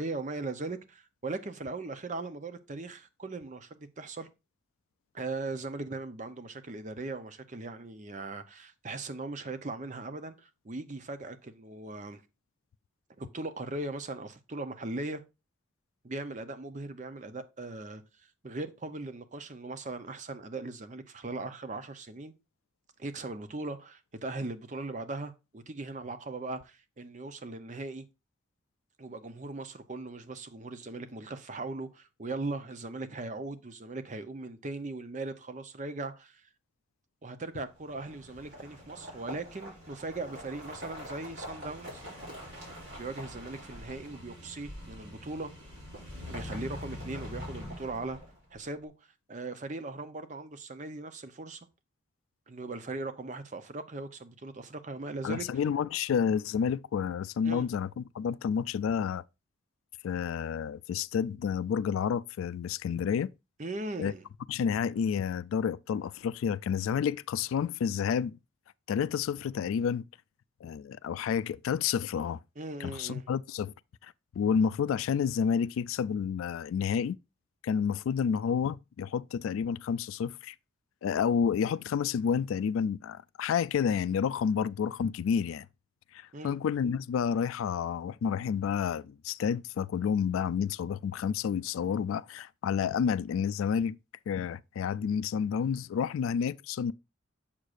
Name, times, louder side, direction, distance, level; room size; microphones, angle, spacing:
voice 1, 0.0-4.3 5.1-12.2 13.2-15.2 16.0-22.3 23.0-28.1 29.0-36.5 37.2-42.0 43.0-45.5 46.3-48.2 48.5-48.9 49.3-51.7 52.5-55.5 57.4-57.7 63.6-64.3 72.6-73.2 86.3-86.5, right 2 dB, 35° right, 0.6 m, -39 dB
bm carongravel, 37.8-48.6, equal, 65° right, 4.3 m, -44 dB
voice 2, 55.2-59.2 60.0-63.3 64.0-64.1 64.5-68.4 68.9-70.0 70.6-72.4 72.8-73.7 74.0-77.2 77.6-80.5 81.0-85.7 86.1-94.0 94.3-96.9, left 7 dB, 85° left, 0.3 m, -30 dB
7.3 x 6.4 x 2.5 m
head